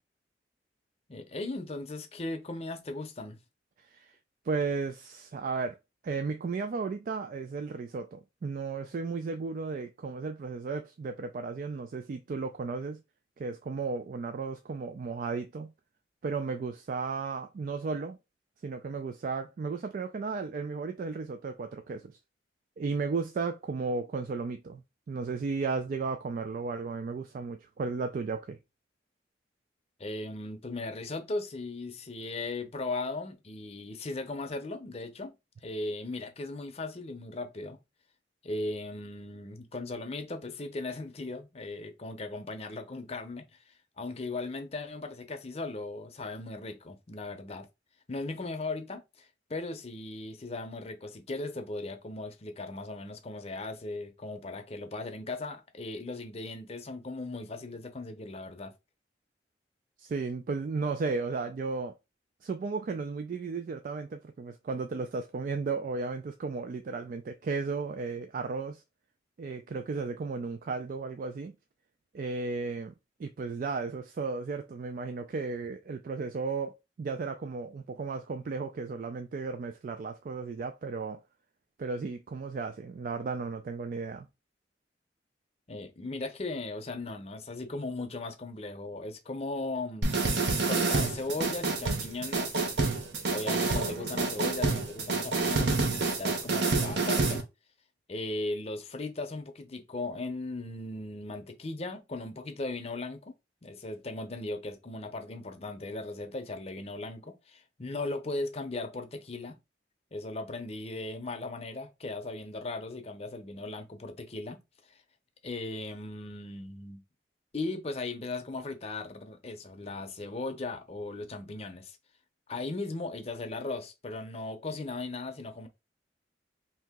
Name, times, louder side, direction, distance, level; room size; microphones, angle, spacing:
voice 1, 1.1-3.4 30.0-35.3 35.6-37.8 38.4-47.7 48.1-58.7 85.7-90.2 90.6-92.7 93.3-97.4 98.1-103.3 103.6-109.6 110.1-114.6 115.4-117.0 117.5-122.0 122.5-125.7, left 2 dB, 35° left, 0.6 m, -37 dB
voice 2, 3.8-4.2 4.4-5.8 6.0-13.0 13.4-15.7 16.2-18.2 18.6-22.2 22.8-28.6 60.0-62.0 62.4-68.8 69.4-71.5 72.1-72.9 73.2-81.2 81.8-84.3, right 4 dB, 50° right, 0.3 m, -34 dB
sound 1, 90.0-97.4, right 3 dB, 70° right, 0.8 m, -28 dB
2.8 x 2.8 x 3.5 m
head